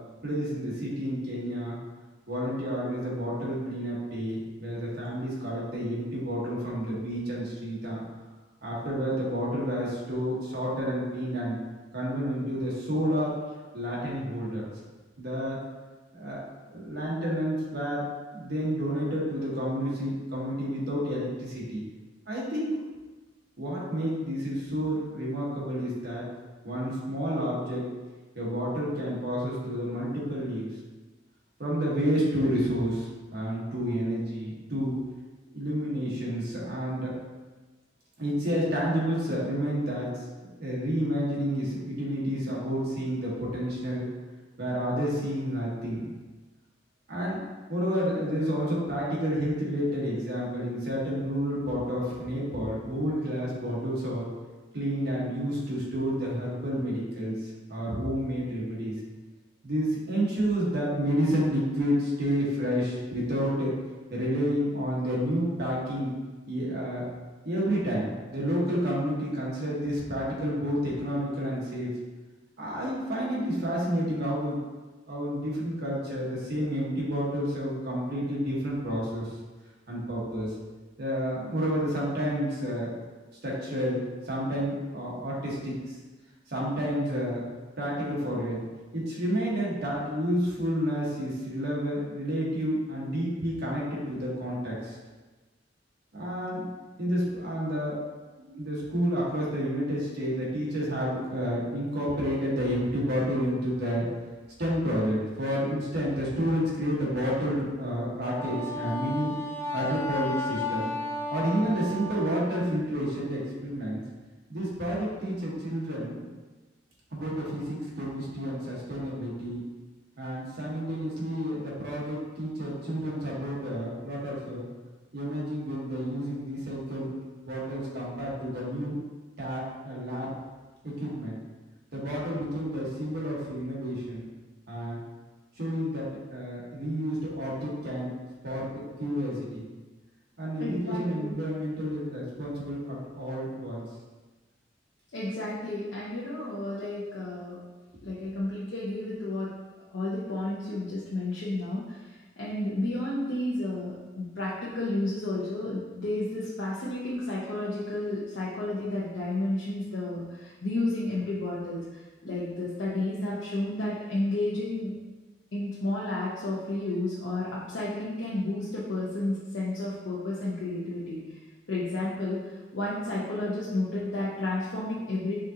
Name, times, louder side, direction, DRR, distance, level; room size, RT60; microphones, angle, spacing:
voice 1, 0.2-1.8 2.3-8.0 8.6-11.6 11.9-13.3 13.7-14.7 15.2-15.6 16.1-16.4 16.7-18.0 18.3-21.8 22.3-22.8 23.6-26.3 26.6-27.9 28.3-30.7 31.6-35.0 35.5-37.1 38.2-40.2 40.6-44.1 44.6-46.1 47.1-47.4 47.7-54.3 54.7-58.9 59.6-63.7 64.1-66.1 66.5-67.0 67.4-71.9 72.6-74.6 75.1-79.3 79.9-80.5 81.0-82.9 83.4-85.9 86.5-87.4 87.8-88.6 88.9-95.0 96.1-96.6 97.0-98.0 98.4-104.1 104.6-109.3 109.7-110.9 111.3-114.0 114.5-116.3 117.1-119.6 120.2-124.6 125.1-127.1 127.4-128.9 129.4-130.3 130.8-131.4 131.9-134.3 134.7-135.0 135.6-138.1 138.4-139.6 140.4-143.8, equal, 60° right, -5 dB, 1.3 m, -30 dB
Wind instrument woodwind instrument, 108.3-112.6, left 2 dB, 15° left, 0.4 m, -33 dB
voice 2, 140.6-141.3 145.1-147.6 148.0-149.5 149.9-164.9 165.5-171.2 171.7-172.4 172.7-175.4, left 2 dB, 85° left, -7 dB, 0.8 m, -31 dB
5.1 x 3.7 x 2.8 m, 1.3 s
head